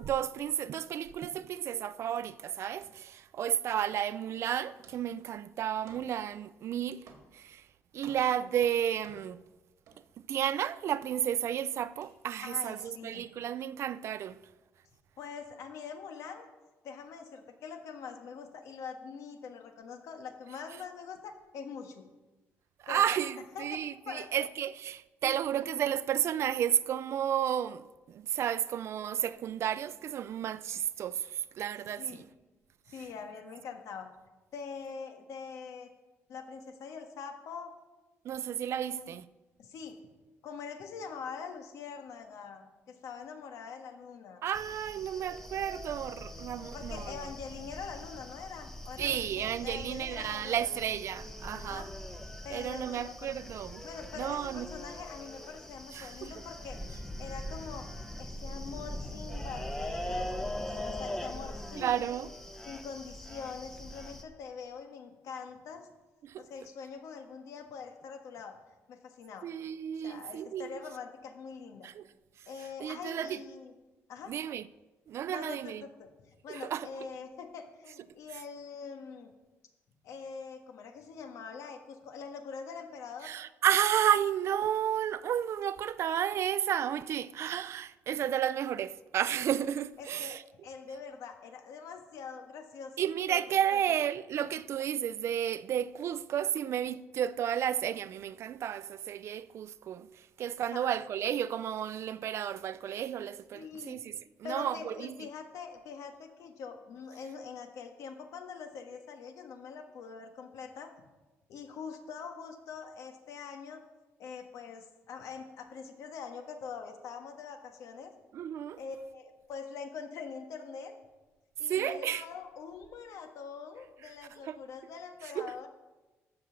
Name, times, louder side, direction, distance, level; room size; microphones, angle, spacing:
voice 1, 0.0-7.7 7.9-9.4 10.3-14.4 22.8-32.3 38.2-39.3 44.4-47.2 49.0-51.9 52.5-53.8 54.2-54.7 55.9-56.3 61.8-62.3 66.2-66.5 69.4-70.7 71.8-72.1 72.8-73.4 74.3-74.7 75.1-75.8 76.5-77.1 83.2-90.4 93.0-105.1 118.3-118.8 121.6-122.2 124.4-124.6 125.3-125.5, right 10 dB, 55° right, 0.4 m, -32 dB
sound 1, 2.0-10.7 11.0-12.8, right 4 dB, 85° right, 1.8 m, -58 dB
voice 2, 12.4-13.2 15.2-16.5 16.8-22.0 22.9-23.2 23.5-24.5 25.2-25.3 32.0-32.2 32.9-34.1 34.5-35.9 36.3-37.7 38.8-39.2 39.6-40.0 40.4-44.4 46.7-50.6 51.5-51.9 52.4-53.3 53.8-56.8 57.2-57.9 58.2-60.3 60.7-62.1 62.7-65.9 66.4-68.6 68.9-69.5 70.0-71.9 72.5-73.7 74.1-74.3 75.3-79.3 80.0-83.3 90.0-93.4 93.9-94.0 100.7-100.9 103.5-104.0 104.4-110.9 111.5-113.8 114.2-118.1 118.8-120.9 121.6-125.7, left 5 dB, 80° left, 1.4 m, -44 dB
sound 2, 44.5-64.2, left 1 dB, 5° left, 0.8 m, -41 dB
13.5 x 5.4 x 7.0 m
cardioid pair, 155°, 5 cm